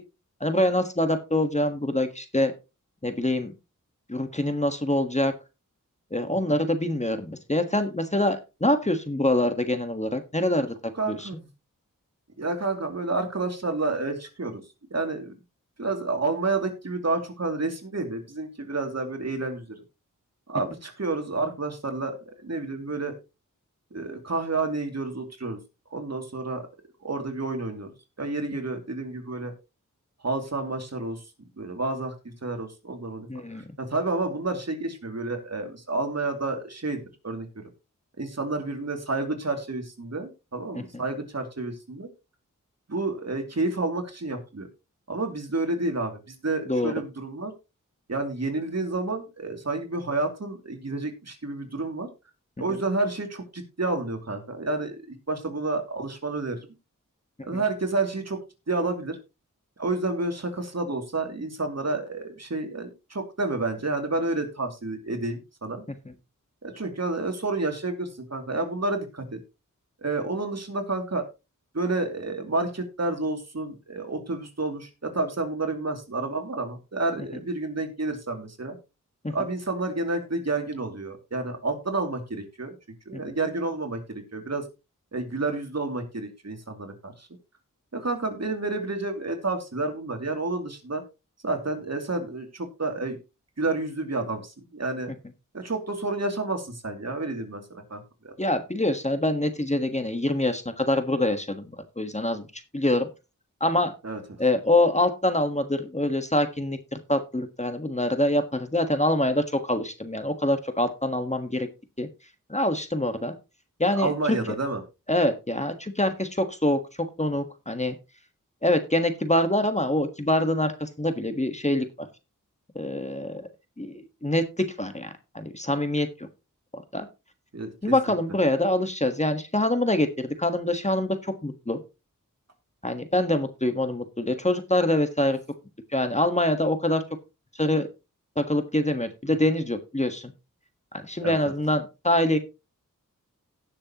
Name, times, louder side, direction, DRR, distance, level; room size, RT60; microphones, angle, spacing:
voice 1, 0.4-2.5 3.0-3.5 4.1-5.3 6.1-10.7 11.1-11.3 33.3-33.7 40.7-41.0 46.7-46.9 57.5-57.6 66.0-66.1 79.2-79.3 83.1-83.2 98.4-102.5 102.7-103.1 103.6-103.9 104.4-111.7 112.0-112.1 112.5-113.3 113.8-114.4 115.1-117.9 118.6-122.1 122.7-123.5 123.8-126.3 126.7-127.1 127.8-131.8 132.8-135.4 135.9-137.0 137.5-137.9 138.3-140.3 140.9-142.4, left 1 dB, 20° left, 8 dB, 1.5 m, -25 dB
voice 2, 11.0-11.5 12.4-14.6 14.9-15.3 15.8-19.8 20.5-23.1 23.9-25.6 25.9-26.6 27.0-27.9 28.2-29.5 30.2-31.2 31.6-33.3 33.6-37.5 38.2-42.1 42.9-44.7 45.1-47.5 48.1-52.1 52.6-56.6 57.4-58.4 58.7-59.2 59.8-65.8 66.6-69.4 70.0-71.2 71.7-78.8 79.3-82.7 83.1-84.6 85.1-87.3 87.9-91.0 91.4-93.2 93.6-95.1 95.5-98.3 104.0-104.4 113.9-114.8 127.5-127.7 141.2-141.5, right 3 dB, 50° right, 4 dB, 2.8 m, -30 dB
17.5 x 6.7 x 3.0 m, 0.28 s
wide cardioid pair, 55°, 33 cm